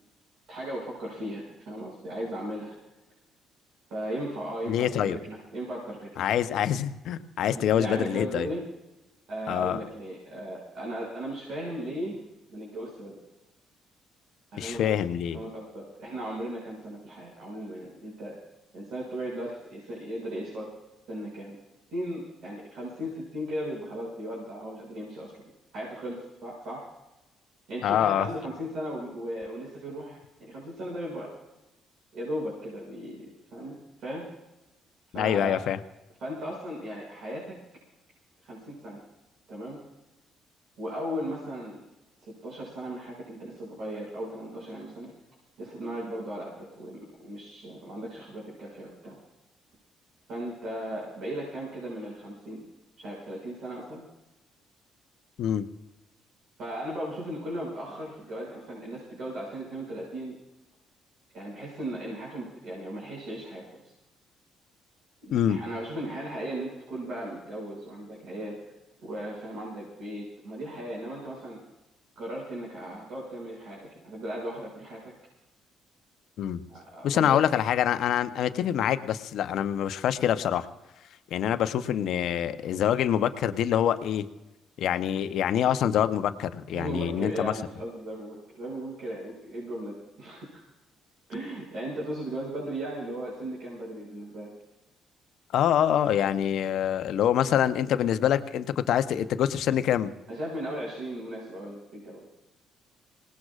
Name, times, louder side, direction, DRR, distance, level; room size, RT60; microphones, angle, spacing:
voice 1, 0.5-2.7 3.9-6.4 7.5-8.6 9.3-12.2 12.5-13.1 14.5-15.0 15.3-18.3 18.7-20.7 21.1-21.5 21.9-25.3 25.7-26.8 27.7-31.3 32.1-33.3 33.5-33.8 34.0-34.2 35.1-35.6 36.2-37.5 38.4-39.0 39.5-39.8 40.8-41.8 42.2-45.1 45.6-49.2 50.3-52.6 53.0-54.0 56.6-60.4 61.3-63.9 65.2-68.6 69.0-71.6 72.1-73.8 74.0-75.1 76.7-77.4 86.7-90.5 91.3-94.5 100.3-102.3, right 1 dB, 60° right, -4 dB, 6.6 m, -36 dB
voice 2, 4.7-5.2 6.2-8.5 9.5-9.8 14.6-15.4 27.8-28.3 35.1-35.8 55.4-55.6 65.3-65.6 76.4-76.6 77.0-80.7 81.3-84.2 84.8-87.5 95.5-100.1, left 10 dB, 65° left, 11 dB, 0.9 m, -25 dB
26.5 x 19.0 x 2.5 m, 1.0 s
hypercardioid pair, 50°, 0 cm